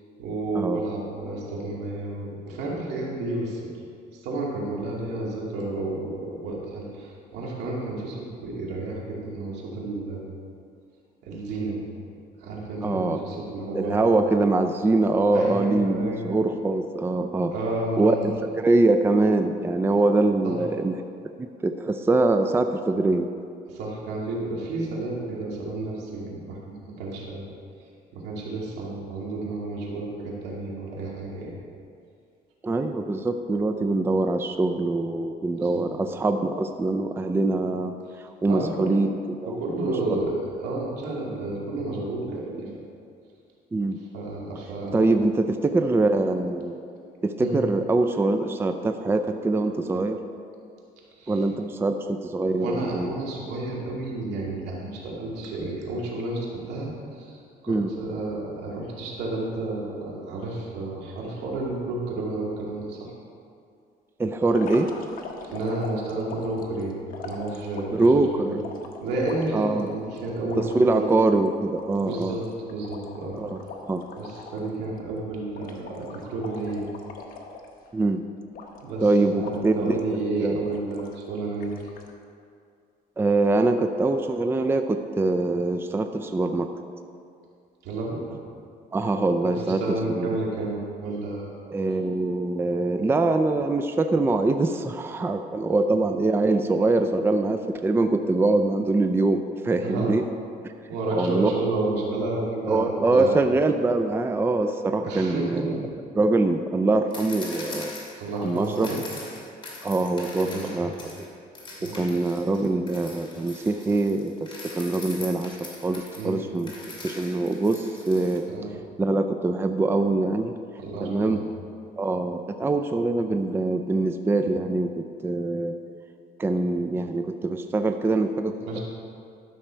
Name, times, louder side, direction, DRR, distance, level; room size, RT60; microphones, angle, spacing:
voice 1, 0.2-3.6 4.1-10.4 11.2-11.8 12.4-14.0 15.3-16.3 17.5-18.4 20.4-20.6 23.7-27.5 28.1-31.5 35.6-35.8 38.5-39.0 39.4-42.7 44.1-45.1 47.4-47.6 51.2-51.4 52.6-63.1 65.4-67.0 67.2-68.6 69.0-71.1 72.0-73.4 74.2-76.9 78.8-81.7 87.8-88.2 89.6-91.6 99.8-100.2 100.9-103.3 105.0-105.8 108.2-109.0 110.5-110.9 111.8-112.0 116.2-116.4 118.5-118.7 120.8-121.4 128.7-128.8, right 2 dB, 85° right, -3 dB, 2.4 m, -31 dB
voice 2, 12.8-13.4 13.7-17.5 18.0-21.0 21.4-23.3 32.6-38.0 38.4-39.1 39.4-40.2 43.7-44.0 44.9-46.8 47.2-50.2 51.3-53.1 57.7-57.9 64.2-64.9 67.9-68.6 69.5-69.9 70.6-72.4 73.4-74.0 77.9-78.2 79.0-80.6 83.2-86.7 88.9-90.4 91.7-100.2 101.1-101.5 102.7-105.8 106.2-107.9 108.4-108.9 109.8-110.9 111.8-116.7 117.0-118.5 119.0-120.5 121.0-121.4 122.0-125.8 126.4-128.8, right 2 dB, 15° right, 7 dB, 0.4 m, -24 dB
sound 1, 64.5-68.1 68.6-71.1 71.5-71.6 71.8-74.7 75.0-75.2 75.5-78.0 78.5-79.1 79.4-80.1 80.6-81.2 81.6-82.1, left 4 dB, 60° left, 1.1 m, -41 dB
sound 2, 107.1-111.3 111.5-118.4, left 2 dB, 30° left, 2.5 m, -42 dB
12.5 x 6.3 x 4.5 m, 2.4 s
cardioid pair, 110°, 17 cm